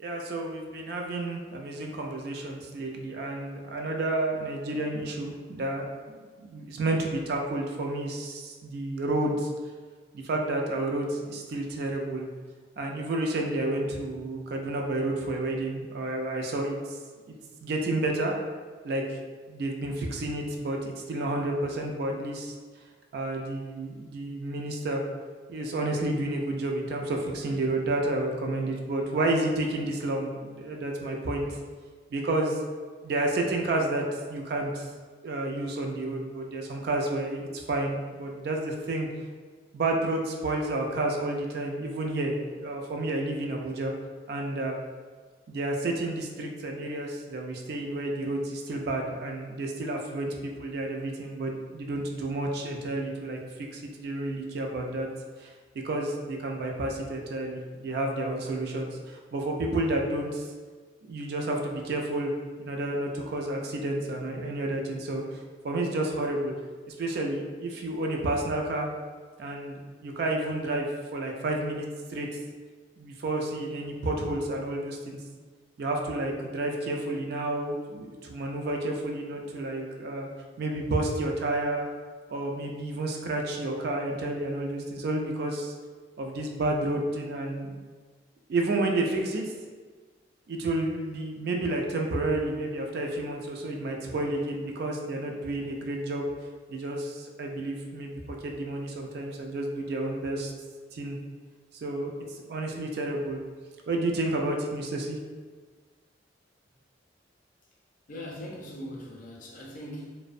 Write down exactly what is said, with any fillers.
Yeah, so we've been having amazing conversations lately, and another Nigerian issue that is meant to be tackled for me is the roads. The fact that our roads is still terrible, and even recently I went to Kaduna by road for a wedding. Uh, I saw it's it's getting better. Like they've been fixing it, but it's still not hundred percent. But at least uh, the the minister is honestly doing a good job in terms of fixing the road. That I would commend it. But why is it taking this long? That's my point. Because there are certain cars that you can't uh, use on the road, but there are some cars where it's fine. But that's the thing. Bad road spoils our cars all the time. Even here, uh, for me, I live in Abuja, and uh, there are certain districts and areas that we stay in where the roads is still bad, and there's still affluent people there and everything, but they don't do much entirely to like fix it. They don't really care about that because they can bypass it entirely. They have their own solutions. But for people that don't, you just have to be careful in order not to cause accidents and any other thing. So for me, it's just horrible, especially if you own a personal car and you can't even drive for like five minutes straight before seeing any potholes and all those things. You have to like drive carefully now, to maneuver carefully, not to like uh, maybe bust your tire or maybe even scratch your car entirely and all those things, all because of this bad road thing. And even when they fix it, it will be maybe like temporarily, maybe after a few months or so, it might spoil again because they're not doing a great job. They just, I believe, maybe pocket the money sometimes and just do their own best thing. So it's honestly terrible. What do you think about it, mister C? Yeah, thank you so much for that. I think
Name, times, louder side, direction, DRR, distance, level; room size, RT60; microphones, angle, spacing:
voice 1, 0.0-5.8 6.4-9.5 10.1-12.3 12.8-17.0 17.6-18.3 18.8-19.0 19.5-22.5 23.1-25.0 25.5-31.5 32.1-32.6 33.0-34.9 35.2-37.4 37.7-39.1 39.7-43.9 44.3-44.8 45.5-53.4 53.7-55.1 55.4-55.5 55.8-60.5 61.1-62.3 62.6-65.2 65.6-66.5 67.0-68.9 69.4-71.8 72.1-72.3 73.0-75.2 75.8-80.3 80.6-81.9 82.3-85.7 86.2-87.8 88.5-89.5 90.5-96.3 96.7-100.5 100.9-101.2 101.8-103.4 103.9-105.2, right 2 dB, 60° right, 1 dB, 0.3 m, -30 dB
voice 2, 108.1-110.3, equal, 45° left, -2 dB, 0.4 m, -41 dB
2.6 x 2.0 x 2.4 m, 1.5 s
head